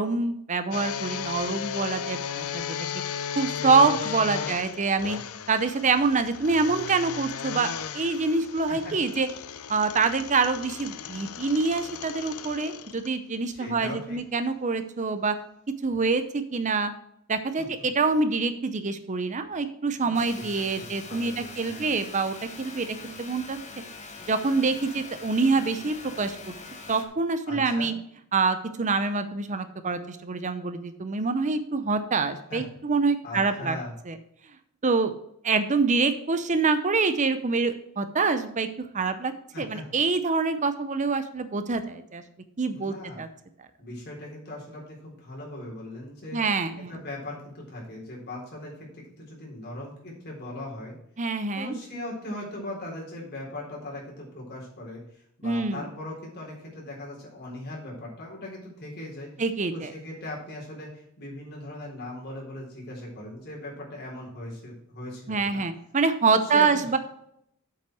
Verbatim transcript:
নরম ব্যবহার করি, নরম বলা যায় ভাষা যেটাকে খুব সফট বলা যায় যে আমি তাদের সাথে এমন না যে, "তুমি এমন কেন করছো?" বা এই জিনিসগুলো হয় কি যে আ তাদেরকে আরো বেশি ভীতি নিয়ে আসে তাদের উপরে। যদি জিনিসটা হয় যে, "তুমি কেন করেছো?" বা "কিছু হয়েছে কিনা?" দেখা যায় যে এটাও আমি ডিরেক্টলি জিজ্ঞেস করি না। একটু সময় দিয়ে যে, "তুমি এটা খেলবে বা ওটা খেলবে? এটা খেলতে মন চাচ্ছে?" যখন দেখি যে তা উনিহা বেশি প্রকাশ করছে, তখন আসলে আচ্ছা। আমি আ কিছু নামের মাধ্যমে শনাক্ত করার চেষ্টা করি। যেমন বলি যে, "তুমি মনে হয় একটু হতাশ বা একটু মনে হয় খারাপ আচ্ছা। লাগছে।" তো একদম ডিরেক্ট কোয়েশ্চেন না করে এই যে এরকম এ "হতাশ বা একটু খারাপ লাগছে?" মানে এই ধরনের কথা বলেও আসলে বোঝা যায় যে আসলে কি না, বলতে চাচ্ছে তারা। বিষয়টা কিন্তু আসলে আপনি খুব ভালোভাবে বললেন যে, হ্যাঁ, একটা হ্যাঁ। ব্যাপার কিন্তু থাকে যে বাচ্চাদের ক্ষেত্রে কিন্তু যদি নরম ক্ষেত্রে বলা হয়, হ্যাঁ, তো হ্যাঁ। সে অর্থে হয়তোবা তাদের যে ব্যাপারটা তারা কিন্তু প্রকাশ করে বা হুম। তারপরেও কিন্তু অনেক ক্ষেত্রে দেখা যাচ্ছে অনীহার ব্যাপারটা ওটা কিন্তু থেকেই যায়। থেকেই তো যায়। সেক্ষেত্রে আপনি আসলে বিভিন্ন ধরনের নাম বলে, বলে জিজ্ঞাসা করেন যে ব্যাপারটা এমন হয়েছে হয়েছিল হ্যাঁ, কিনা? হ্যাঁ। মানে তো সে হতাশ আপনি বা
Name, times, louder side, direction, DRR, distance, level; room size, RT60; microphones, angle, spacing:
voice 1, 0.0-2.6 3.4-5.2 5.5-9.3 9.7-15.4 15.8-16.9 17.3-23.6 24.3-26.5 26.9-27.9 28.3-33.8 34.1-34.2 34.8-35.1 35.4-38.7 38.9-39.3 39.6-42.2 42.6-43.3 46.3-47.0 51.2-51.7 55.4-55.8 59.4-59.9 65.3-67.0, right 4 dB, 35° right, 10 dB, 0.6 m, -26 dB
Log cutting., 0.7-13.1 13.6-13.7 14.2-14.3, left 8 dB, 75° left, 0.5 m, -35 dB
voice 2, 3.6-4.6 8.7-8.9 13.5-14.2 17.6-17.7 19.9-22.0 27.5-27.9 32.5-32.6 33.2-33.9 39.5-39.8 42.7-43.2 43.8-46.4 46.8-50.9 51.5-59.3 59.7-65.6 66.3-66.7, left 1 dB, 50° left, -3 dB, 4.0 m, -39 dB
sound 1, 20.1-27.1, left 4 dB, 30° left, 1.1 m, -43 dB
8.0 x 5.7 x 6.1 m, 0.74 s
head